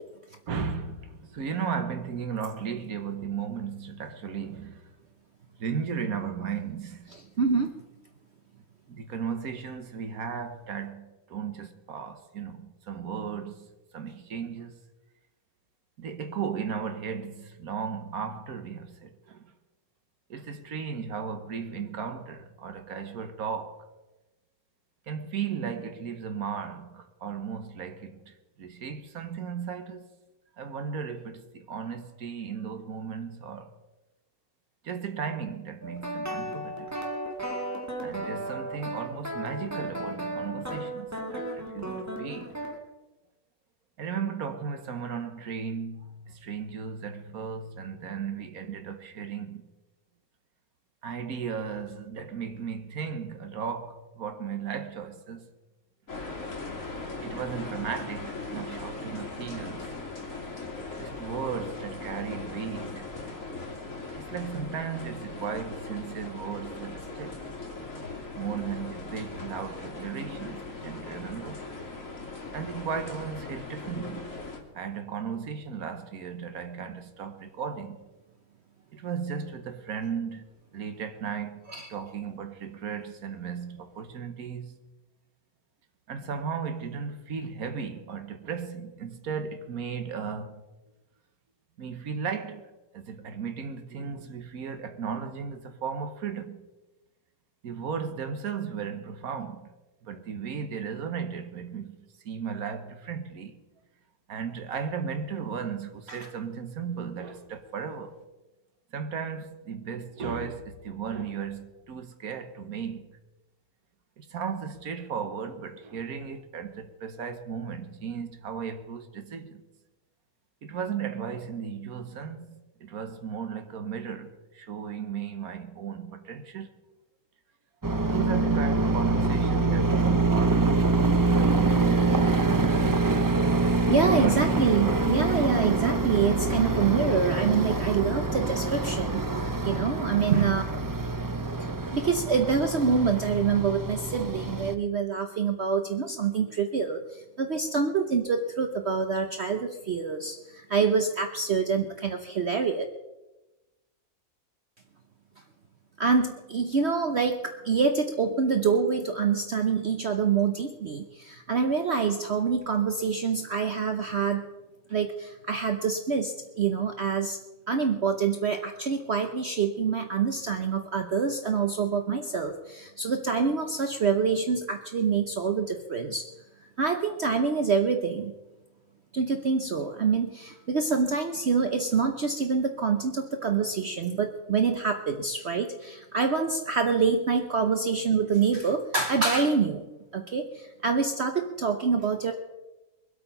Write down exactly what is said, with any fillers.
So, you know, I've been thinking a lot lately about the moments that actually linger in our minds. Mm-hmm. The conversations we have that don't just pass, you know, some words, some exchanges, they echo in our heads long after we have said them. It's strange how a brief encounter or a casual talk can feel like it leaves a mark, almost like it reshapes something inside us. I wonder if it's the honesty in those moments or just the timing that makes them unforgettable. And there's something almost magical about the conversations that refuse to fade. I remember talking with someone on a train, strangers at first, and then we ended up sharing ideas that make me think a lot about my life choices. It wasn't dramatic, not shocking or themes, just words that carried weight. It's like sometimes it's the quiet, sincere words that stick more than the big, loud declarations we tend to remember. And the quiet ones hit differently. I had a conversation last year that I can't stop recalling. It was just with a friend late at night, talking about regrets and missed opportunities. And somehow it didn't feel heavy or depressing. Instead, it made uh, me feel lighter, as if admitting the things we fear acknowledging is a form of freedom. The words themselves weren't profound, but the way they resonated made me see my life differently. And I had a mentor once who said something simple that stuck forever. Sometimes the best choice is the one you are too scared to make. It sounds straightforward, but hearing it at that precise moment changed how I approach decisions. It wasn't advice in the usual sense, it was more like a mirror showing me my own potential. Those are the kind of conversations that feel honest, almost emotional. Yeah, exactly. Yeah, yeah, exactly. It's kind of a mirror. I mean, like, I love the description. You know, I mean, uh, because uh, there was a moment I remember with my sibling where we were laughing about, you know, something trivial, but we stumbled into a truth about our childhood fears. I was absurd and kind of hilarious. And you know, like, yet it opened the doorway to understanding each other more deeply. And I realized how many conversations I have had, like, I had dismissed, you know, as unimportant, were actually quietly shaping my understanding of others and also about myself. So the timing of such revelations actually makes all the difference. I think timing is everything. Don't you think so? I mean, because sometimes, you know, it's not just even the content of the conversation, but when it happens, right? I once had a late night conversation with a neighbor I barely knew, okay? And we started talking about your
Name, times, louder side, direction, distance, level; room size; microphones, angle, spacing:
voice 1, 0.5-4.9 5.6-7.2 8.9-14.8 16.0-19.5 20.3-23.9 25.1-30.1 30.6-33.7 34.8-36.9 38.0-42.6 44.0-49.7 51.0-55.5 57.2-59.9 61.0-63.1 64.2-67.5 68.3-71.6 72.5-74.4 74.7-78.1 78.9-80.5 80.7-84.8 86.1-90.6 91.8-96.7 97.6-99.7 100.0-103.6 104.3-108.2 108.9-113.1 114.2-119.6 120.6-126.7 128.0-130.9 131.3-133.3 134.2-135.2, right 6 dB, 70° right, 1.6 m, -35 dB
voice 2, 7.4-7.8 81.7-81.9 106.1-106.2 133.9-140.6 141.6-147.0 147.4-152.8 156.0-164.4 164.9-167.4 167.7-176.2 176.8-178.3 179.1-189.8 190.1-192.3, right 5 dB, 50° right, 1.0 m, -26 dB
sound 1, 35.8-42.8, right 1 dB, 10° right, 2.2 m, -35 dB
sound 2, 56.1-74.6, left 3 dB, 60° left, 2.8 m, -39 dB
sound 3, 127.8-144.7, right 3 dB, 30° right, 0.3 m, -25 dB
23.0 x 8.5 x 5.5 m
omnidirectional pair, 1.6 m